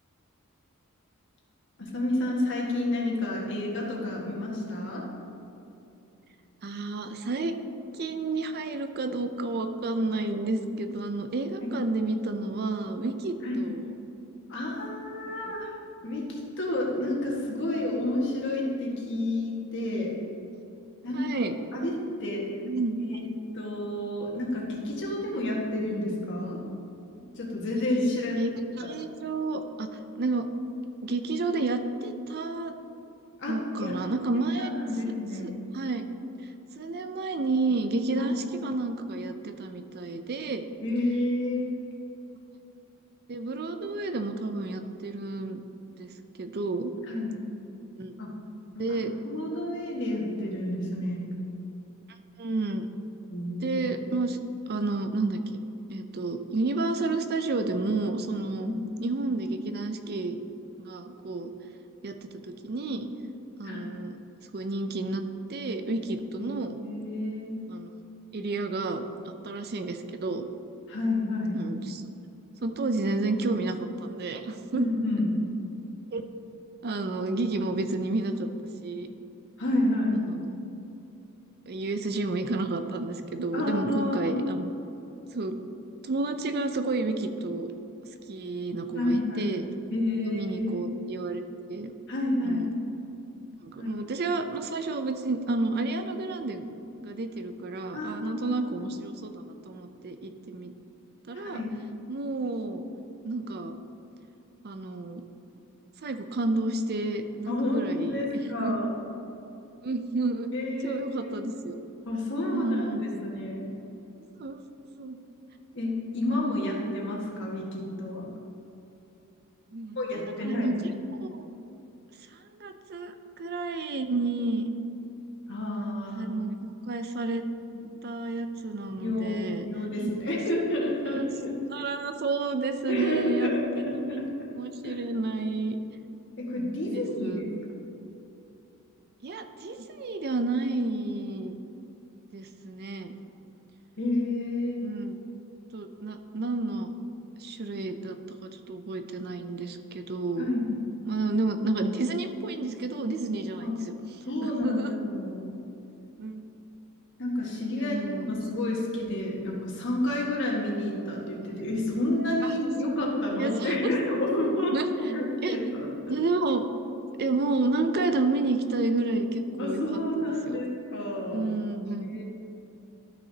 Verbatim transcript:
あさみさん、最近何か映画とか見ました？ああ、最近に入るかどうかわかんないんですけど、あの、映画はい。館で見たのは、ウィキッはい。ド。あー、ウィキッド、なんかすごい面白いって聞いて、何、はい。あれって、うん。えーっと、なんか劇場でもやってるんですか？ちょっと全然知らない。劇場、あ、なんか、劇場でやってたあ、のかやっななんか前、てたんですす、す、ね。はい。数年前に劇団四季かなんかがやってたみたいで、えー、で、ブロードウェイでも多分やってるんですけど、はい。うん。あ、あ、で、ブロードウェイでやってるんですね。うん。うん。で、もうし、あの、なんだっけ、えっと、ユニバーサル・スタジオでも、その、日本で劇団四季が、こう、やってた時に、あはい。の、すごい人気になって、ウィキッドの、えー、あの、エリアがあったらしいんですけど、はいはい。うん、そその当時全然興味なかったんで、うんうん。あの、劇も別に見なかったし、はいはい。あの、ユーエスジー も行かなかったんですけど、でも今回、ああ、の、そう、友達がすごいウィキッド好きな子がいはいはて、い。見に行こうってえー、言われて、はいはい。うん。なんか、もう私はまあ最初は別に、あの、アリアナ・グランデが出てるから、ああ、なんとなく面白そうだなと思って行ってみたら、はい。もう、なんか、あの、最後感動してあ、泣くぐらい、本当ですか？うんうんめっちゃ良かったですよ。えー、あ、そうなんでうん。すね。そうそうそう。え、今もやってますか、ウィキッドは？もうやっでも、あの、てない。結構、さんがつくらいに、ああの、公開されたやつなー、のよう、で、ようですね。もしかしたらそうですね、やってないかもしれないえ、これディズです。ニーですか？いや、ディズニーではないですね。えー、うんと、な、何の種類だったかちょっと覚えてないんですけど、はい。まあ、でもなんかディズニーっぽいんですけど、ディズニーじゃないんあ、ですよ。そうなんだ。うん。なんか知り合いがすごい好きで、なんかさんかいぐらい見に行ったって言ってて、え、そんなあ、に良かったいや、のってそう、思っえ、てた。いやでも、え、もう何回でも見に行きたいぐらい結あ、構良かっそうたですよ。なんですか。うん、うん。えー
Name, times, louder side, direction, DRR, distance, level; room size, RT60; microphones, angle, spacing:
voice 1, 1.8-5.0 11.6-11.8 13.4-13.7 14.5-15.7 16.0-20.2 21.0-21.4 21.7-22.5 23.1-23.2 23.5-26.6 27.2-28.4 28.8-28.9 33.4-34.0 34.3-35.5 38.2-38.4 40.8-41.7 47.1-47.4 48.2-48.3 48.7-51.2 53.3-54.1 58.6-59.0 63.6-63.8 66.4-67.6 70.9-71.6 74.7-75.4 79.6-80.3 83.5-84.4 88.9-89.5 89.9-90.9 92.1-92.7 93.8-93.9 97.9-98.9 101.3-101.8 107.5-108.9 110.5-111.3 112.0-113.7 115.7-118.3 119.9-120.7 125.5-126.3 127.7-127.9 129.0-131.6 132.9-134.5 134.8-135.0 136.4-137.4 144.0-144.8 150.4-150.9 153.6-153.8 154.2-155.5 157.2-164.7 165.0-165.9 169.6-171.5 172.0-172.2, left 1 dB, 55° left, -3 dB, 1.7 m, -30 dB
voice 2, 6.6-7.5 7.9-14.0 21.1-21.6 22.6-23.0 28.4-28.5 28.8-29.9 30.2-30.5 31.0-32.7 33.5-34.7 35.0-35.1 35.4-36.1 36.7-38.3 38.6-40.7 43.3-45.6 46.0-46.1 46.4-46.9 48.0-48.1 48.8-49.1 52.4-52.9 53.6-54.4 54.7-55.4 55.9-58.7 59.0-60.4 60.8-61.5 62.0-63.1 63.6-64.2 64.5-65.2 65.5-66.8 67.7-67.9 68.3-70.5 71.5-72.0 72.6-74.9 76.1-76.2 76.8-78.5 78.8-79.1 80.3-80.5 81.7-84.7 85.3-85.6 86.0-87.7 88.3-89.7 90.2-91.4 91.7-91.9 92.4-92.7 93.6-96.7 97.0-100.7 101.3-101.6 102.1-102.8 103.2-103.8 104.6-105.2 106.0-108.8 109.8-110.5 110.8-111.8 112.5-113.2 114.4-114.6 115.0-115.2 116.3-116.6 119.7-120.8 121.2-121.5 122.3-124.7 126.1-127.4 128.0-129.7 130.3-130.4 131.1-131.3 131.7-134.2 134.5-135.8 136.9-137.4 139.2-141.6 142.3-143.1 144.8-145.1 145.7-146.9 147.4-150.5 151.0-153.9 154.2-155.0 156.2-156.4 157.7-158.3 161.5-161.6 162.4-162.6 163.4-163.9 164.7-164.9 165.4-165.6 166.1-166.7 167.2-170.0 170.4-170.6 171.3-172.2, right 3 dB, 45° right, 8 dB, 0.5 m, -30 dB
13.0 x 6.2 x 2.8 m, 2.9 s
head